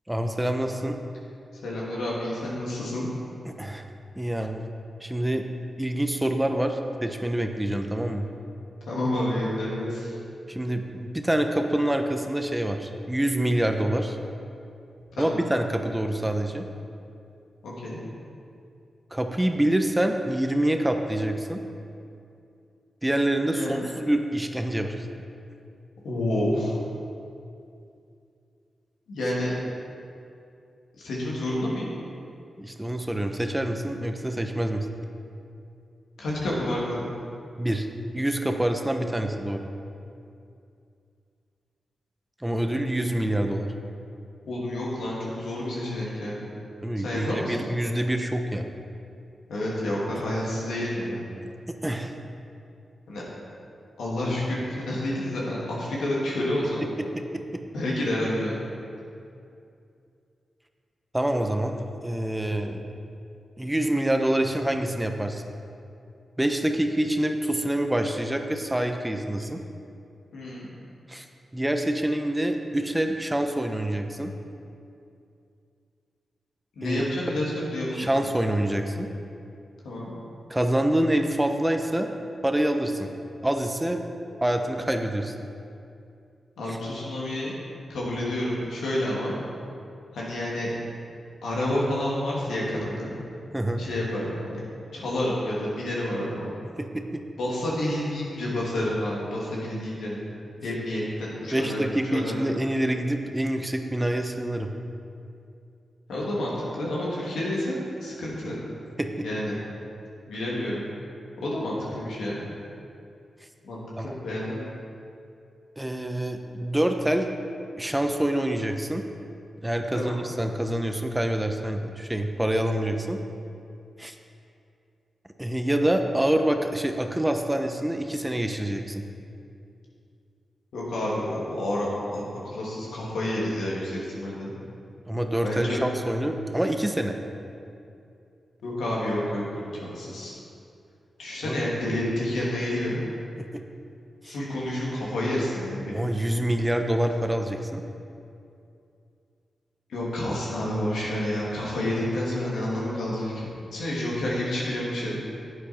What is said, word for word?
Abi selam, nasılsın? Selamlar abi, sen nasılsın? İyi abi. Şimdi ilginç sorular var. Seçmeni bekleyeceğim, tamam mı? Tamam abi, gönder gelsin. Şimdi bir tane kapının arkasında şey var. yüz milyar dolar. Ama bir Tamam, tane kapı doğru sadece. okey. Kapıyı bilirsen yirmiye katlayacaksın. Diğerlerinde sonsuz Ee, bir işkence var. Oo. Yani seçmek zorunda mıyım? İşte onu soruyorum. Seçer misin yoksa seçmez misin? Kaç kapı var dedin? Bir. Yüz kapı arasından bir tanesi doğru. Ama ödül yüz milyar dolar. Oğlum yok lan, çok zor bir seçenek ya. Değil mi? Sen yapar Yüzde bir, mısın? yüzde bir şok ya. Evet ya, o kadar hayasız değilim ya. Hani Allah şükür fena değiliz de ben Afrika'da köle olsam belki de herhalde. Tamam o zaman. Ee, yüz milyar dolar için hangisini yaparsın? beş dakika içinde bir tsunami başlayacak ve sahil kıyısındasın. Hmm. Diğer seçeneğinde üç el şans oyunu oynayacaksın. Ne Ee, yapacağım, bir daha söyle duyamadım. şans oyunu oynayacaksın. Tamam. Kazandığın el fazlaysa parayı alırsın. Az ise hayatını kaybediyorsun. Abi tsunami'yi kabul ediyorum. Şöyle ama hani yani araba falan varsa yakınımda şey yaparım hani çalarım ya da binerim arabama. Basabildiğimce basarım abi. Basabildiğimce emniyetten beş uçana dakika uçana içinde kadar. en ileri gidip en yüksek binaya sığınırım. Ya o da mantıklı ama Türkiye'de ise sıkıntı. Yani bilemiyorum. O da mantıklıymış ya. Tamam. Mantıklı, beğendim. Ee, dört el şans oyunu oynayacaksın. Eğer Tamam. kazanırsan kazanıyorsun, kaybedersen şey parayı alamayacaksın. Ee, ya da ağır bak şey akıl hastanesinde iki sene geçireceksin. Yok abi, o ağır akılsız kafayı yeriz ya yüksek ihtimalle. Ama dört el Bence şans oyunu ama iki sene. yok abi, yok yok imkansız. Düşünsene Ama, yani deli tekerine geliyor. Full konuşup kafayı yersin yani bir ama an. yüz milyar dolar para alacaksın. Yok kalsın abi, boş ver ya. Kafayı yedikten sonra ne anlamı kalacak ki? Sen Joker gibi çıkacağım dışarı.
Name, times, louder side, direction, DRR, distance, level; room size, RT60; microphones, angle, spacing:
voice 1, 0.1-1.0 3.4-3.8 4.2-4.6 5.0-5.4 5.8-8.3 10.5-14.2 15.2-16.7 19.1-21.6 23.0-25.1 32.6-34.9 37.6-37.9 38.1-39.7 42.4-43.7 46.8-48.7 51.4-51.5 51.8-52.1 57.3-57.6 61.1-62.8 63.6-65.4 66.4-69.6 71.1-71.3 71.5-74.3 76.8-77.1 77.9-79.1 80.5-82.1 82.4-83.1 83.4-84.0 84.4-85.3 86.7-86.8 93.5-93.8 96.8-97.2 101.5-104.7 109.0-109.3 114.0-114.1 115.8-117.3 117.8-119.0 119.6-123.2 124.0-124.1 125.4-129.1 135.1-137.2 141.4-141.6 143.5-143.6 144.2-144.3 145.9-147.8, right 1 dB, 15° right, 5 dB, 0.9 m, -26 dB
voice 2, 1.5-3.1 8.8-10.2 15.1-15.4 17.6-18.0 23.5-23.9 26.0-26.7 29.1-29.5 31.0-31.9 36.2-37.1 44.5-46.5 47.0-47.6 49.5-51.3 53.1-53.2 54.0-56.8 57.7-58.7 70.3-70.7 76.8-78.1 79.8-80.1 86.6-87.5 87.9-89.3 90.1-90.7 91.4-93.1 93.8-94.6 94.9-96.5 97.4-100.2 100.6-102.4 106.1-108.6 109.2-109.6 110.3-110.8 111.4-112.4 113.6-114.6 119.9-120.2 130.7-134.5 135.4-135.8 138.6-140.3 141.2-143.0 144.2-146.0 149.9-155.1, left 1 dB, 80° left, -5 dB, 2.3 m, -29 dB
10.5 x 8.2 x 4.3 m, 2.5 s
supercardioid pair, 40°, 0 cm